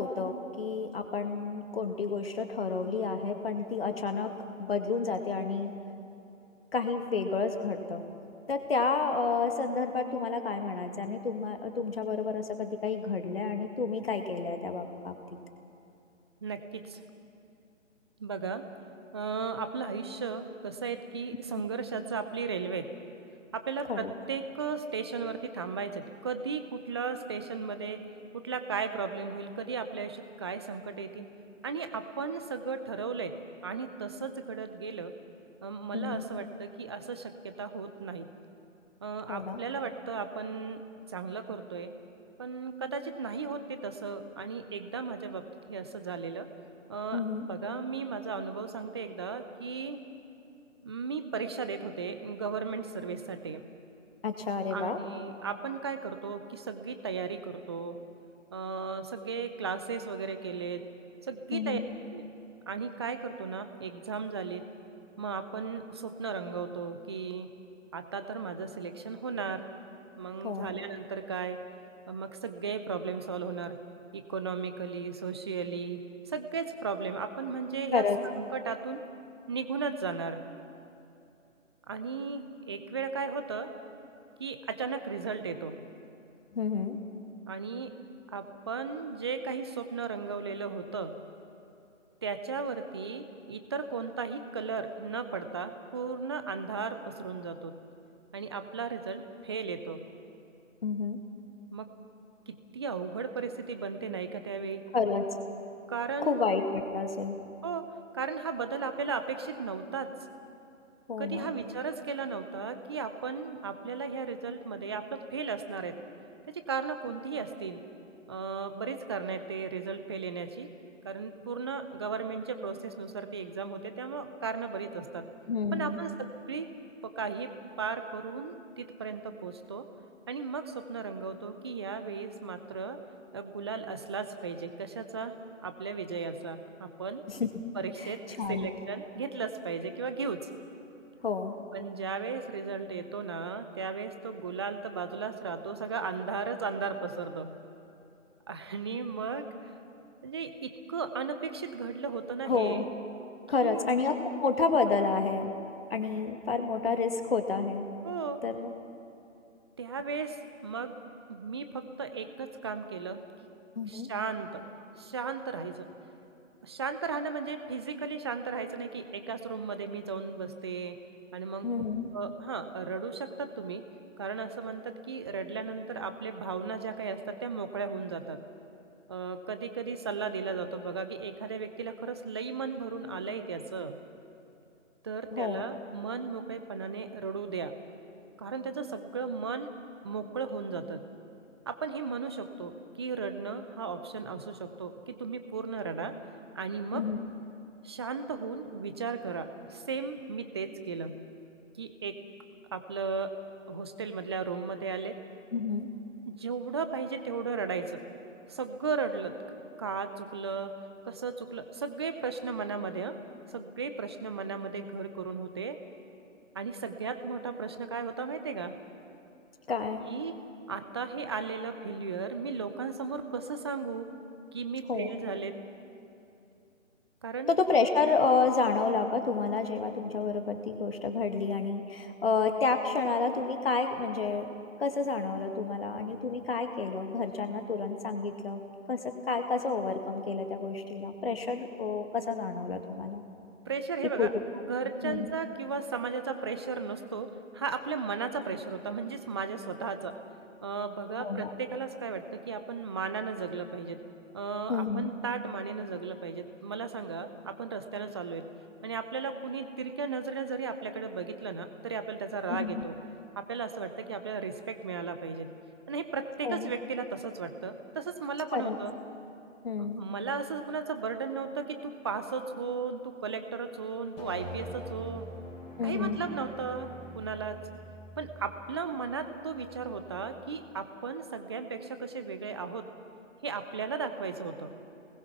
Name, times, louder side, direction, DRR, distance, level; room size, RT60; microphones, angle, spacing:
voice 1, 0.0-4.3 4.6-5.7 6.7-8.0 8.5-15.1 23.9-24.1 35.9-36.2 39.3-39.6 47.1-47.5 54.2-55.0 61.5-61.8 70.4-70.7 77.9-78.2 86.5-87.0 100.8-101.2 104.9-105.2 106.2-107.4 111.1-111.5 125.5-126.0 137.3-137.5 138.0-138.7 141.2-141.6 152.5-152.8 153.5-155.5 155.9-157.9 158.4-158.7 163.8-164.1 171.6-172.1 185.3-185.6 196.9-197.2 205.5-205.9 219.7-220.1 224.9-225.1 227.5-234.5 234.8-238.6 238.9-243.2 244.2-244.3 245.0-245.3 251.2-251.5 254.7-255.1 262.5-262.8 266.4-266.7 268.5-268.8 269.6-270.1 275.8-276.2, left 4 dB, 50° left, 6 dB, 2.0 m, -30 dB
voice 2, 16.4-17.0 18.2-18.6 19.1-22.9 23.5-28.0 28.3-31.3 31.6-33.3 33.6-35.1 35.6-38.3 39.0-40.8 41.1-41.9 42.4-46.5 46.9-47.2 47.5-50.0 50.8-53.6 54.7-58.0 58.5-60.8 61.3-61.8 62.1-62.3 62.7-64.6 65.2-67.5 67.9-69.7 70.2-71.6 72.1-73.8 74.1-76.0 76.3-78.0 78.3-79.0 79.5-80.4 81.9-83.7 84.4-85.8 87.5-87.9 88.3-91.2 92.2-97.8 98.3-100.1 101.7-101.9 102.5-104.8 105.9-106.4 107.6-107.9 108.1-110.1 111.2-116.0 116.5-117.8 118.3-120.7 121.0-125.3 125.7-126.7 127.0-127.5 127.8-129.9 130.3-133.0 133.3-135.3 135.6-137.2 137.7-140.5 141.7-147.6 148.5-149.5 150.2-152.9 153.6-153.8 158.0-158.4 159.8-160.4 160.6-160.9 161.3-163.2 163.9-164.6 165.0-165.9 166.6-171.0 171.3-171.7 172.1-173.8 174.2-178.4 179.1-184.0 185.0-187.7 188.4-189.7 190.0-191.0 191.7-192.7 193.0-196.1 196.5-197.0 197.8-201.2 201.7-202.1 202.7-203.3 203.7-205.2 206.4-208.0 208.5-209.3 209.8-210.7 211.0-213.2 213.5-215.8 216.5-218.8 220.1-220.4 220.7-224.1 224.5-225.5 227.2-227.6 243.7-247.3 247.5-250.1 250.6-254.0 254.3-258.5 258.8-263.0 263.4-265.5 265.9-268.9 269.8-275.2 275.8-276.9 277.1-277.6 278.2-282.8 283.4-284.7, right 5 dB, 20° right, 9 dB, 0.8 m, -35 dB
sound 1, 274.2-280.6, equal, 15° left, 7.5 m, -45 dB
27.5 x 20.5 x 5.9 m, 2.7 s
figure-of-eight pair, 150°, 39 cm